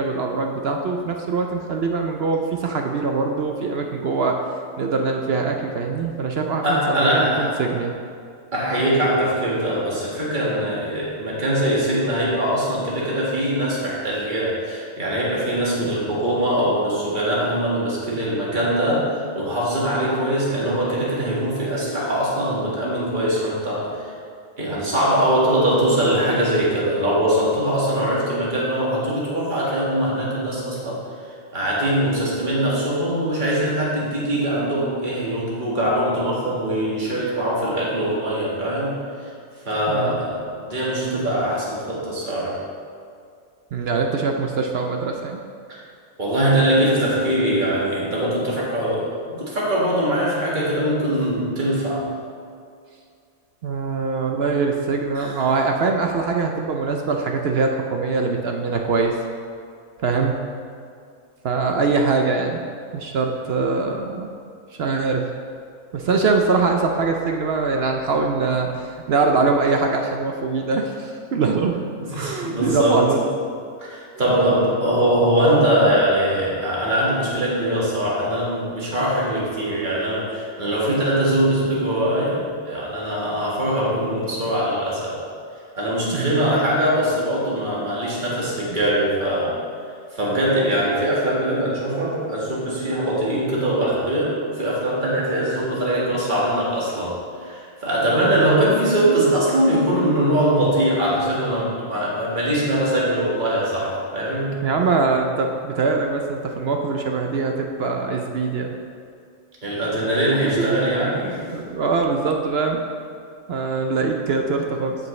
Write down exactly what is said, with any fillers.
الأوراق بتاعته، وفي نفس الوقت نخلّيه بقى من جوّه في ساحة كبيرة برضه، وفي أماكن جوّه نقدر نعمل فيها أكل فاهمني؟ فأنا شايف أحسن أ سيناريو أنا يكون سجن يعني. أحييك على التفكير ده، بس الفكرة إن مكان زي السجن هيبقى أصلًا كده، كده فيه ناس محتلياه، يعني هيبقى في ناس من الحكومة أو من السجناء هم اللي ماسكين المكان ده ومحافظين عليه كويس، لإن هو كده، كده هيكون فيه أسلحة أصلًا ومتأمن كويس، فأنت يعني صعب أوي تقدر توصل لحاجة زي كده، لو وصلت لها أصلًا وعرفت المكان اللي هو هتيجي تروح هتلاقي هم هناك الناس أصلًا قاعدين ومسستمين نفسهم ومش عايزين حد جديد ييجي عندهم إيه، يوج يوجع لهم دماغهم ويشارك معاهم في الأكل والمَيّة فاهم؟ إمم. فدي مش هتبقى أحسن خطة الصراحة. إمم، يعني أنت شايف مستشفى أو مدرسة يعني؟ والله ده اللي جه في تفكيري، يعني أنت ممكن تفكّر ممكن تفكّر برضه معايا في حاجة كده ممكن تنفع. آآ والله السجن هو فاهم أحلى حاجة هتبقى مناسبة للحاجات اللي هي الحكومية اللي متأمنة كويس، فاهم؟ فأي حاجة يعني مش شرط مش عارف، بس أنا شايف الصراحة أنسب حاجة السجن بقى يعني هنحاول ن نعرض عليهم أي حاجة عشان يوافقوا بينا بالضبط. طب هو هو أنت يعني أنا عندي مشكلة كبيرة الصراحة، إن أنا مش هاعرف أجري كتير، يعني أنا أنا لو في تلاتة zombies بيجروا ورايا يعني أنا هافرهد منهم بسرعة للأسف. أنا مش تخين ولا حاجة، بس برضه ما ما ليش نَفَس للجري، ف فبجد يعني في أفلام بنبقى نشوفها بتبقى الzombies فيها بطيئين كده وأغبيا، وفي أفلام تانية تلاقي الzombie طالع يجري أسرع منك أصلًا، فأتمنى لو كان في zombies أصلًا يكونوا من النوع البطيء علشان أنا ما ما ليش نَفَس أجري والله يا صاحبي فاهم؟ يا عم أنت بيتهيأ لك بس أنت في المواقف اللي شبه دي هتبقى speed يعني. الأدرينالين هيشتغل يعني؟ آه بالضبط فاهم، هنلاقيك طِرت خالص.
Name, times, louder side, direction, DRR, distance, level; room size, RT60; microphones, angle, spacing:
voice 1, 0.0-4.4 4.8-7.9 39.9-40.2 43.7-45.4 53.6-59.2 60.0-60.3 61.4-62.6 62.9-64.3 64.8-65.2 65.9-71.8 72.1-73.2 86.1-86.5 98.4-98.7 104.6-108.8 110.7-110.8 111.5-112.8 113.5-115.0, right 4 dB, 60° right, 2 dB, 0.7 m, -23 dB
voice 2, 6.6-7.6 8.5-24.1 24.6-31.0 31.5-39.3 39.7-42.6 45.7-45.8 46.2-52.1 55.1-55.4 72.0-73.3 73.8-85.2 85.7-89.6 90.1-104.6 109.6-111.4, right 1 dB, 35° right, -6 dB, 1.9 m, -22 dB
15.0 x 5.3 x 3.2 m, 2.3 s
omnidirectional pair, 1.4 m